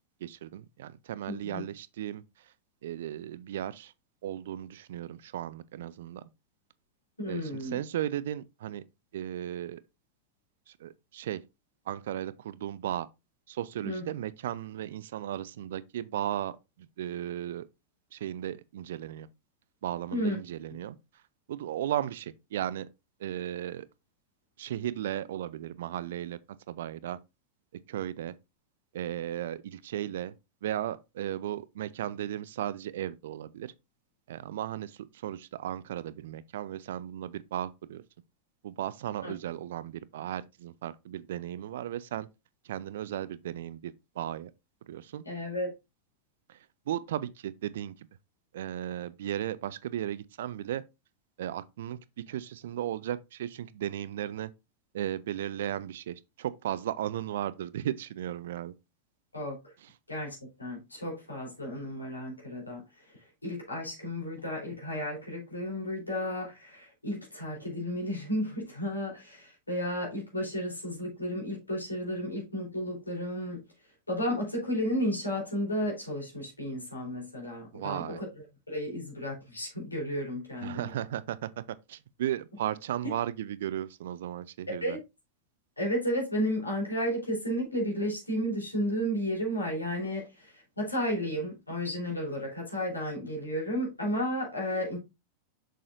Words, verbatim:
geçirdim. Yani Hı temelli hı. yerleştiğim e, bir yer olduğunu düşünüyorum şu anlık en azından. E, şimdi sen Hmm. söylediğin hani e, şey Ankara'yla kurduğum bağ sosyolojide Hı. mekan ve insan arasındaki bağ e, şeyinde inceleniyor. Bağlamında Hı. inceleniyor. Bu da olan bir şey. Yani e, şehirle olabilir, mahalleyle, kasabayla, e, köyle, e, ilçeyle veya e, bu mekan dediğimiz sadece ev de olabilir. E, ama hani so- sonuçta Ankara'da bir mekan ve sen bununla bir bağ kuruyorsun. Bu bağ sana Evet. özel olan bir bağ. Herkesin farklı bir deneyimi var ve sen kendine özel bir deneyim, bir bağ kuruyorsun. Evet. Bu tabii ki dediğin gibi e, bir yere başka bir yere gitsen bile e, aklının bir köşesinde olacak bir şey çünkü deneyimlerini e, belirleyen bir şey. Çok fazla anın vardır diye düşünüyorum yani. Çok. Gerçekten çok fazla anım var Ankara'da. İlk aşkım burada, ilk hayal kırıklığım burada, ilk terk edilmelerim burada veya ilk başarısızlıklarım, ilk başarılarım, ilk mutluluklarım. Babam Atakule'nin inşaatında çalışmış bir insan mesela. Ben o Vay. kadar buraya iz bırakmışım, görüyorum kendimi. Bir parçan var gibi görüyorsun o zaman şehirde. Evet, evet, evet, benim Ankara ile kesinlikle birleştiğimi düşündüğüm bir yerim var. Yani Hataylıyım, orijinal olarak Hatay'dan geliyorum ama e,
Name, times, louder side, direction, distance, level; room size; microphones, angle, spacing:
voice 1, 0.2-2.2 2.8-3.9 4.2-6.2 7.3-8.8 9.1-9.8 10.8-11.4 11.9-13.1 13.5-17.7 18.1-19.3 19.8-21.0 21.5-22.9 23.2-23.9 24.6-26.4 26.7-27.2 27.9-28.3 28.9-30.3 30.6-33.7 34.3-38.0 38.6-42.3 42.6-44.5 44.9-45.2 46.5-46.6 46.9-48.0 48.5-50.8 51.4-54.5 54.9-58.7 77.7-78.2 80.6-81.6 81.9-85.0, right 11 dB, 60° right, 0.4 m, -35 dB
voice 2, 1.3-1.6 7.2-7.8 13.8-14.1 20.1-20.4 39.2-39.3 45.2-45.7 59.3-59.7 60.1-73.6 74.1-78.3 78.7-80.9 84.8-85.0 85.8-95.0, equal, 80° left, 3.6 m, -33 dB
6.7 x 6.3 x 2.5 m
figure-of-eight pair, 90°, 0 cm